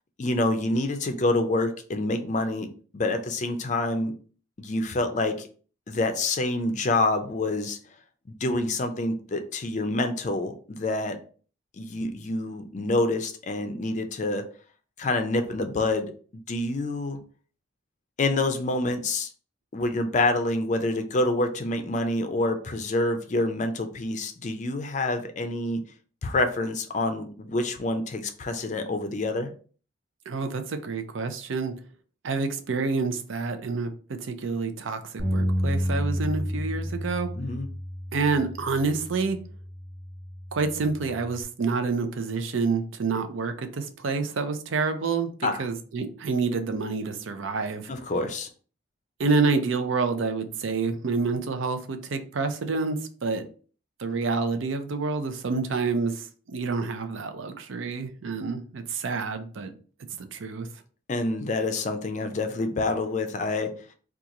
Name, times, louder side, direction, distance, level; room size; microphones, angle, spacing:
voice 1, 0.2-2.7 2.9-4.1 4.6-5.5 5.9-7.8 8.4-11.2 11.8-14.4 15.0-16.1 16.5-17.2 18.2-19.3 19.7-25.8 26.2-29.5 37.4-37.7 45.4-45.6 47.9-48.5 61.1-63.7, left 2 dB, 35° left, 0.4 m, -27 dB
voice 2, 30.3-31.7 32.2-37.3 38.1-39.4 40.5-47.9 49.2-53.4 54.0-59.7 60.2-60.7, right 4 dB, 75° right, 0.5 m, -28 dB
Bass guitar, 35.2-41.4, equal, 55° right, 1.0 m, -31 dB
2.9 x 2.4 x 3.7 m
head